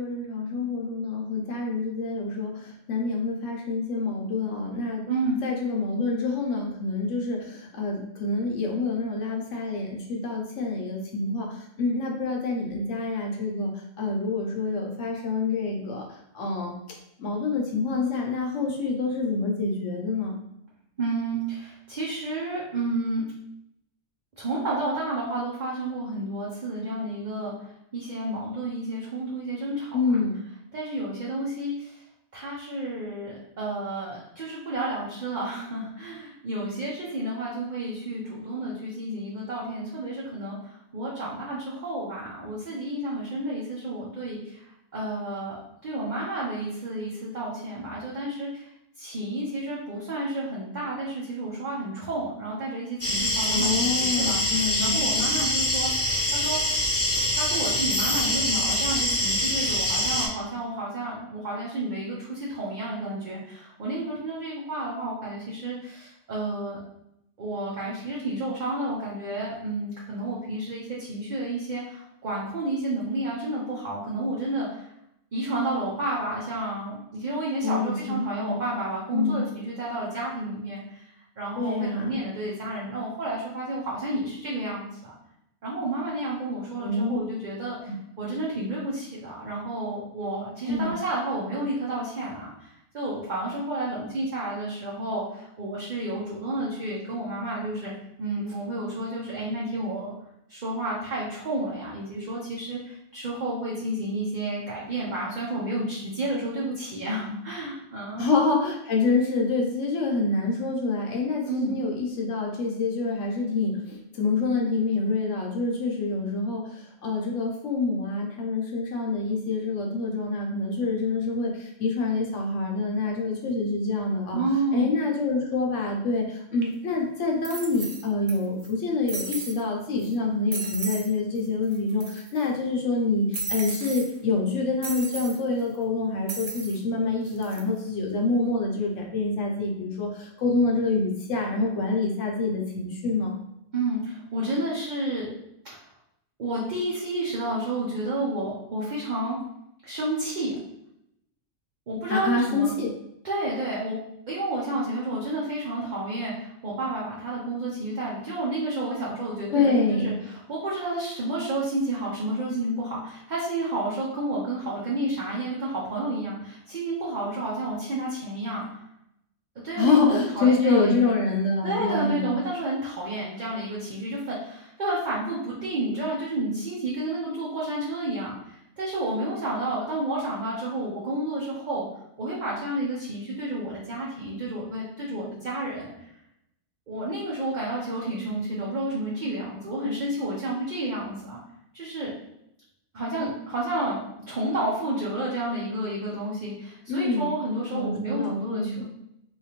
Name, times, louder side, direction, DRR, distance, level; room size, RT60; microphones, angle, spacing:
voice 1, 0.0-5.0 5.4-16.7 17.2-20.3 29.9-30.4 53.5-55.3 77.6-78.6 79.1-79.4 81.6-82.2 86.8-87.2 87.7-87.9 90.7-90.9 108.2-124.4 124.7-143.3 152.1-152.9 159.5-160.2 169.8-172.4 196.9-197.3 197.7-198.8, left 3 dB, 75° left, 1 dB, 1.0 m, -26 dB
voice 2, 5.1-5.4 21.0-23.2 24.4-29.9 30.7-32.0 32.3-48.7 49.0-55.9 56.3-56.6 57.3-66.8 67.4-74.8 75.3-81.0 81.4-85.1 85.6-97.9 98.2-100.1 100.5-108.2 111.5-111.8 124.3-124.9 143.7-145.3 145.7-145.8 146.4-149.4 149.8-150.6 151.9-152.7 153.2-154.0 154.3-168.6 169.6-171.1 171.6-181.9 182.2-185.9 186.9-191.4 191.7-192.1 192.9-194.0 194.3-198.8, right 1 dB, 45° right, -6 dB, 0.8 m, -31 dB
sound 1, 53.0-60.3, left 1 dB, 20° left, 0.4 m, -25 dB
sound 2, 126.6-126.7 127.4-128.3 128.6-128.7 129.1-129.6 130.0-130.1 130.5-131.1 131.4-131.5 131.7-132.4 133.3-134.1 134.8-135.4 136.3-136.8 137.2-137.6, right 3 dB, 70° right, 0.3 m, -34 dB
3.4 x 2.8 x 2.9 m, 0.79 s
omnidirectional pair, 1.3 m